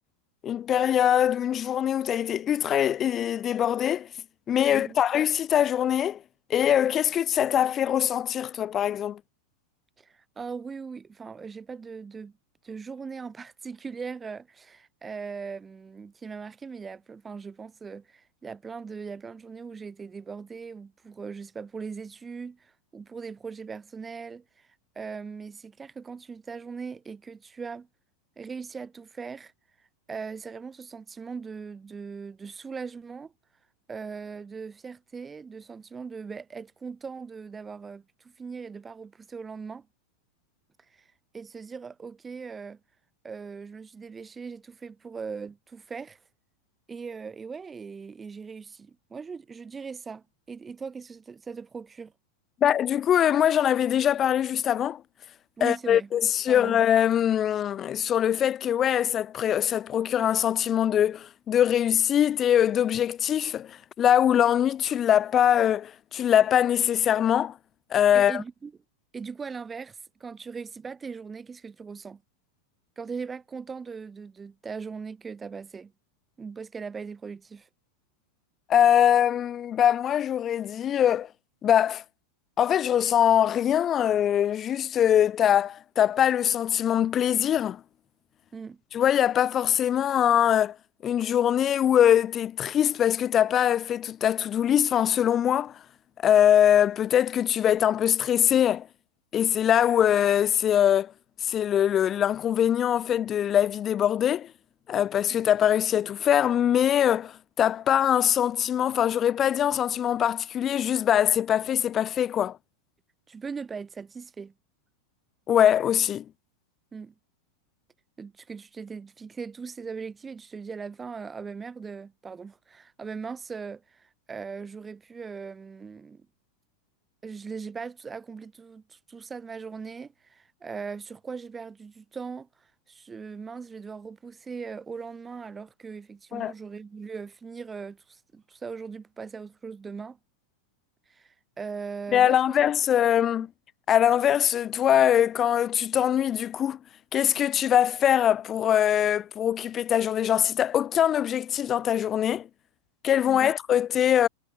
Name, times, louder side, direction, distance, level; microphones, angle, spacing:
voice 1, 0.4-4.1 4.5-6.2 6.5-9.2 52.6-55.0 55.6-67.6 67.9-68.4 78.7-81.3 81.6-82.0 82.6-87.8 88.9-90.8 91.0-95.8 96.2-98.9 99.3-101.1 101.4-104.5 104.9-112.6 115.5-116.2 136.3-136.5 142.1-143.5 143.9-146.8 147.1-152.5 153.0-154.3, left 10 dB, 30° left, 1.6 m, -23 dB
voice 2, 10.0-12.3 12.6-27.9 28.4-29.5 29.8-33.3 33.9-39.9 40.9-42.8 43.2-46.2 46.9-52.1 55.6-56.8 68.1-68.7 69.1-72.2 73.0-75.9 76.4-77.7 88.5-88.8 105.3-105.4 113.3-114.5 116.9-117.1 118.2-126.3 127.2-140.2 141.1-142.6 143.4-143.5 153.3-153.5, right 5 dB, 20° right, 6.3 m, -39 dB
hypercardioid pair, 105°, 0 cm